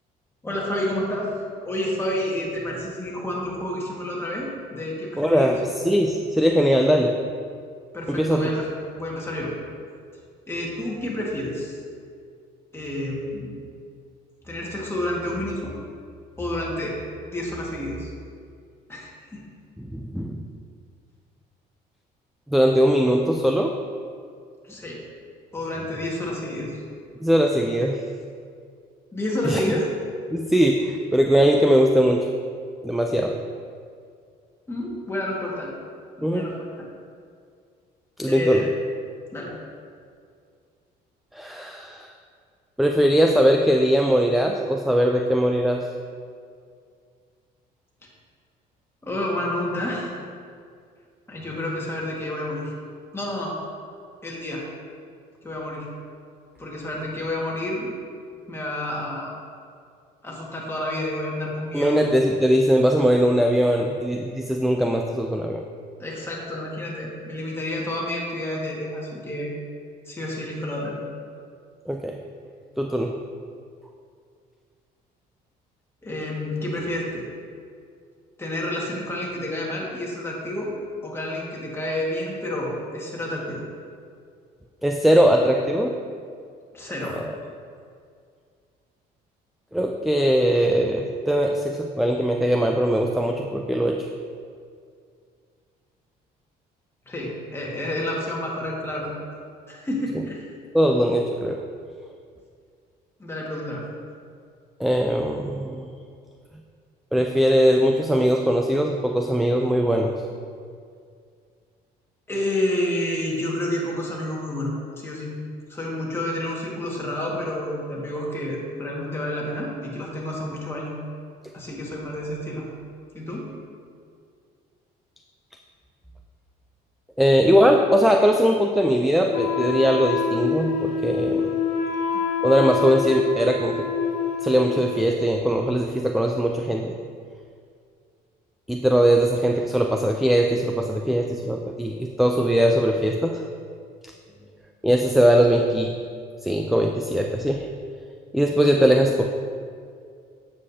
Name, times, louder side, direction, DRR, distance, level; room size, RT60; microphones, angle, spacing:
voice 1, 0.4-1.3 1.6-5.6 7.9-8.7 8.9-9.5 10.5-11.8 12.7-13.6 14.4-15.7 16.4-17.0 17.2-18.1 18.9-19.4 24.6-25.0 25.5-26.8 29.1-29.9 34.7-35.7 36.2-36.9 38.2-38.7 39.3-39.5 49.0-50.1 51.3-52.7 53.1-53.6 54.2-54.7 55.4-55.9 56.6-57.9 58.5-59.3 60.2-62.0 66.0-69.5 70.1-71.0 76.0-77.3 78.4-80.7 81.0-83.6 86.7-87.2 97.1-99.1 99.7-100.5 103.2-103.8 112.3-115.3 115.7-120.9 121.5-122.7 123.1-123.5, left 1 dB, 15° left, -3 dB, 1.7 m, -29 dB
voice 2, 5.2-5.6 5.8-7.2 8.1-8.4 19.8-20.4 22.5-23.7 27.2-28.0 29.4-29.6 30.3-32.3 32.8-33.3 36.2-36.5 38.2-38.7 41.3-42.1 42.8-45.9 61.7-65.6 71.9-72.1 72.8-73.1 84.8-86.0 87.1-87.2 89.7-94.1 100.7-101.6 104.8-105.9 107.1-110.2 127.2-131.5 132.4-133.9 134.4-137.0 138.7-143.4 144.0-144.1 144.8-145.9 146.4-147.7 148.3-149.3, equal, ahead, 3 dB, 0.4 m, -20 dB
Wind instrument woodwind instrument, 129.3-135.2, left 6 dB, 70° left, 0.8 m, -26 dB
8.6 x 7.4 x 2.7 m, 2.2 s
cardioid pair, 110°, 17 cm